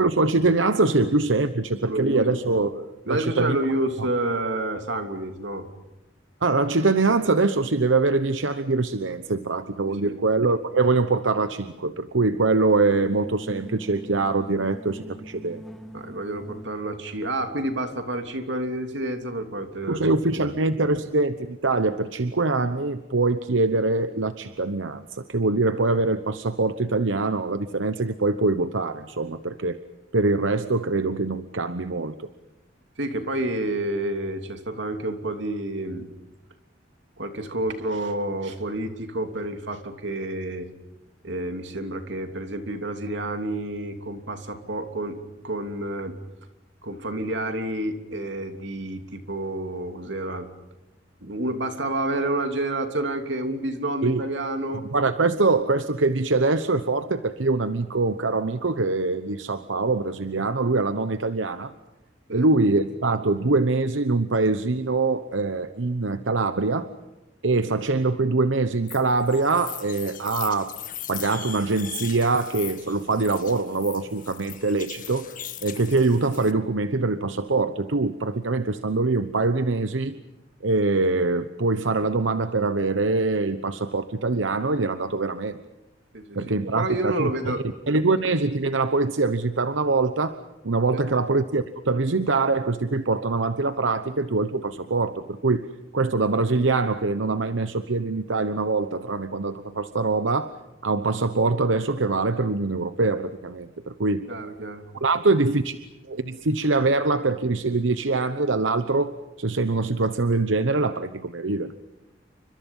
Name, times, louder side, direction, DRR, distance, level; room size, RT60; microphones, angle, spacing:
voice 1, 0.0-3.6 4.0-4.1 6.4-15.6 19.9-29.8 30.1-32.3 54.0-54.2 54.9-61.7 62.3-66.9 67.4-70.7 71.1-75.3 75.6-80.1 80.6-85.6 86.3-87.3 87.9-100.5 100.8-104.3 105.0-105.8 106.1-111.7, right 3 dB, 90° right, 11 dB, 1.0 m, -23 dB
voice 2, 1.8-2.3 3.1-5.7 9.9-10.2 15.9-20.0 20.3-20.5 33.0-36.1 37.2-40.7 41.2-45.2 45.4-46.2 46.8-50.5 51.2-54.8 62.3-62.5 86.1-87.6 90.9-91.0 104.3-104.8, right 1 dB, 70° right, 6 dB, 3.0 m, -29 dB
sound 1, 12.8-17.6, equal, ahead, 1.2 m, -43 dB
sound 2, 68.9-76.5, left 11 dB, 45° left, 1.7 m, -39 dB
30.0 x 25.5 x 5.6 m, 1.0 s
head